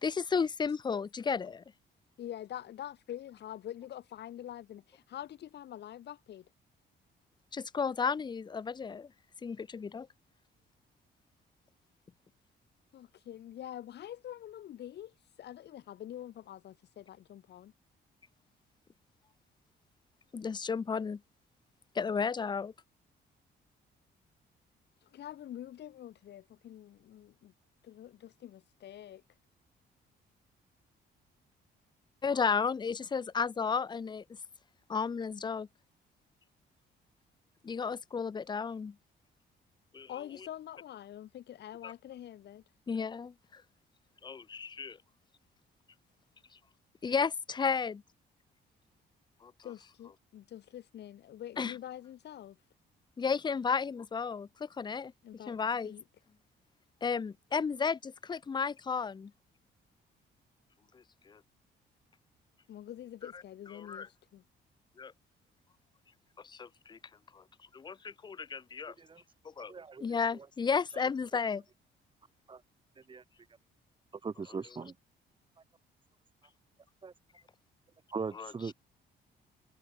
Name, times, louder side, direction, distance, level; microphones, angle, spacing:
voice 1, 0.0-1.6 7.5-9.1 9.4-10.1 20.3-21.2 21.9-22.7 32.2-34.2 34.9-35.7 37.6-38.9 39.9-40.1 41.8-41.9 42.9-43.6 44.2-45.0 47.0-48.0 49.4-49.5 51.6-51.7 53.2-55.1 55.5-56.0 57.0-59.3 60.9-61.4 63.2-63.3 63.7-64.1 65.0-65.1 66.4-67.0 67.3-67.4 67.7-68.9 69.4-69.7 70.0-71.6 78.4-78.5, left 5 dB, 25° left, 0.8 m, -33 dB
voice 2, 2.2-6.5 12.9-17.7 25.0-27.5 27.8-29.2 40.1-42.6 49.6-52.6 55.2-55.6 55.8-56.1 62.7-64.4, left 11 dB, 65° left, 7.7 m, -46 dB
voice 3, 68.9-69.2 69.7-70.1 70.3-70.5 70.9-71.1 72.5-72.6 73.0-73.2 74.1-74.9 77.0-77.1 78.1-78.7, right 5 dB, 25° right, 4.1 m, -40 dB
cardioid pair, 145°, 19 cm